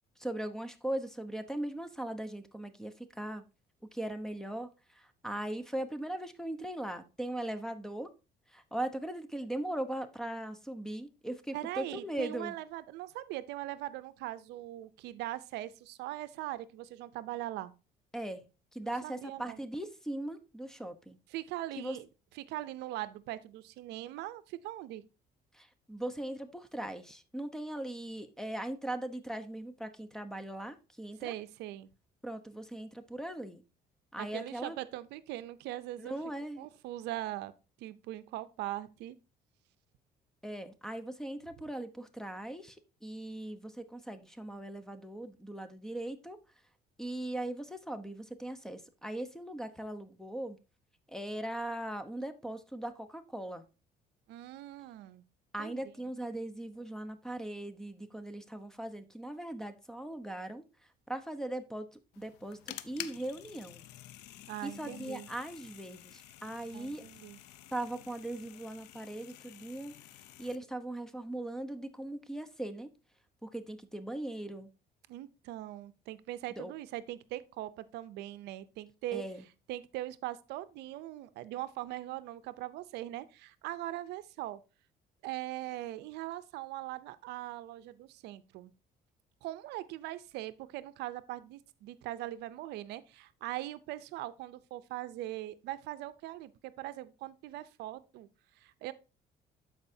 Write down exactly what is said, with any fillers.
sobre algumas coisas, sobre até mesmo a sala da gente, como é que ia ficar, o que era melhor. Aí foi a primeira vez que eu entrei lá. Tem um elevador. Olha, tu acredita que ele demorou pra pra subir? Eu fiquei com tanto Peraí, tem um medo. elevador. Não sabia, tem um elevador, no caso, que dá acesso só a essa área que vocês vão trabalhar lá. É, que Não dá acesso à sabia, parte não. de cima do shopping. Fica Que você, ali, fica ali no lado, perto do cinema. Fica onde? você entra por trás. Não tem ali é, a entrada de trás mesmo para quem trabalha lá, que entra. Sei, sei. Pronto, você entra por ali. Aí Aquele aquela. shopping é tão pequeno que às vezes eu Não fico é. confusa, tipo, em qual parte. É, aí você entra por ali por trás e você consegue chamar o elevador do lado direito e aí você sobe, você tem acesso. Aí esse lugar que ela alugou era um depósito da Coca-Cola. Hum, Ainda tinha entendi. uns adesivos lá na parede de quando eles estavam fazendo, que na verdade só alugaram para fazer depósito, depósito e reunião. Ah, E só tinha entendi. às vezes. Ah, Aí entendi. tava com adesivo lá na parede, tudinho, e eles estavam reformulando de como que ia ser, né? Porque tem que ter banheiro. Então, tem que pensar em tudo do- isso. Aí tem que ter copa também, né? Tem que ter, É, tem que ter o espaço todinho eh, de uma forma ergonômica para vocês, né? Agora, vê só. É, em relação à lá na- à loja do centro. Como é que vai ser? Porque no caso a parte de, de trás ali vai morrer, né? Aí o pessoal, quando for fazer, vai fazer o que ali? Porque, por exemplo, quando tiver foto, eu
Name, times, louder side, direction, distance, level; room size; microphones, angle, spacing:
voice 1, 0.2-3.4 3.9-8.1 8.5-12.5 18.1-18.4 18.7-21.2 21.8-22.0 25.5-31.3 32.2-33.6 34.1-34.8 36.0-36.7 40.4-46.4 47.0-50.6 51.1-53.6 55.5-60.6 61.1-63.8 64.6-67.0 67.7-69.9 70.4-72.9 73.4-74.7 76.6-76.7 79.1-79.4, right 1 dB, 5° left, 0.9 m, -39 dB
voice 2, 11.5-17.7 18.8-19.6 21.3-22.1 22.4-25.0 31.2-31.9 34.2-36.1 36.6-37.5 37.8-39.2 54.3-55.2 55.6-55.8 64.5-65.3 66.7-67.4 75.1-79.2 79.7-84.6 85.2-88.7 89.4-98.3 98.6-98.9, right 15 dB, 85° right, 0.5 m, -41 dB
sound 1, 62.1-70.6, left 13 dB, 90° left, 0.6 m, -49 dB
12.5 x 4.8 x 2.7 m
cardioid pair, 110°, 17 cm